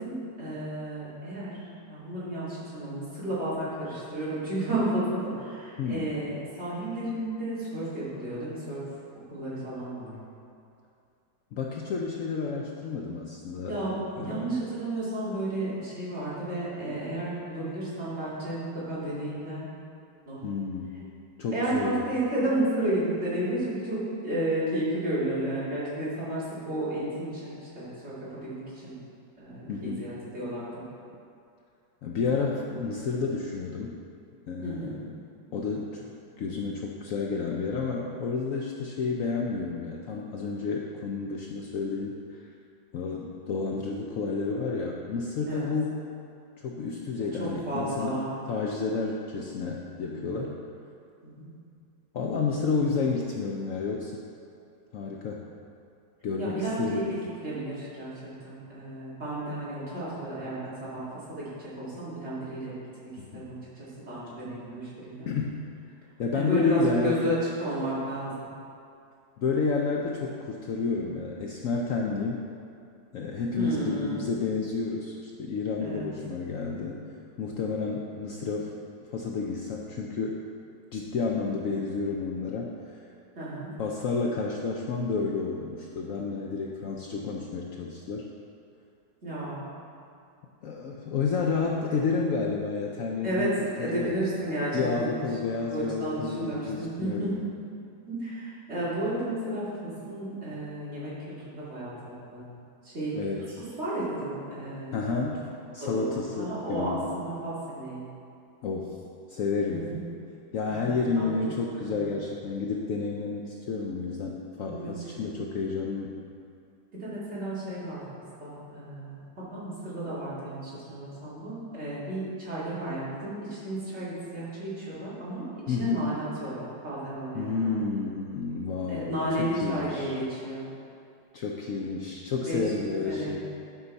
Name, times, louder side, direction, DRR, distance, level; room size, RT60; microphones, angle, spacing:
voice 1, 0.0-1.6 1.9-8.9 9.3-10.1 13.7-19.7 20.3-20.4 21.5-29.0 29.4-30.8 34.6-35.1 45.4-45.7 47.2-48.3 50.1-50.4 51.2-51.5 56.4-65.3 66.3-68.5 73.5-74.2 75.8-76.1 83.4-83.7 89.2-89.7 93.2-95.2 95.7-97.3 98.1-102.5 102.8-103.2 103.6-105.0 105.8-108.0 109.7-110.0 110.7-111.4 111.7-112.0 114.6-115.0 116.9-127.7 128.9-130.7 132.4-133.4, right 1 dB, 35° right, -9 dB, 2.5 m, -32 dB
voice 2, 5.8-6.1 11.5-13.8 14.2-14.5 20.4-20.9 21.4-22.1 29.7-30.0 32.0-34.0 34.5-34.9 35.5-36.0 36.4-42.4 42.9-46.0 46.6-48.2 48.5-50.5 52.1-54.2 54.9-55.4 56.2-57.0 63.2-63.5 65.3-65.6 66.2-67.4 69.4-72.4 73.1-77.0 77.4-78.8 79.1-80.4 80.9-82.7 83.8-88.3 90.6-93.5 93.8-94.2 94.7-97.3 103.1-103.6 104.9-105.5 105.7-107.0 108.6-109.0 109.3-109.8 110.5-116.2 125.7-126.0 127.3-129.2 129.5-130.1 131.3-133.4, left 4 dB, 90° left, 0 dB, 0.7 m, -30 dB
10.5 x 5.5 x 4.0 m, 2.5 s
omnidirectional pair, 2.1 m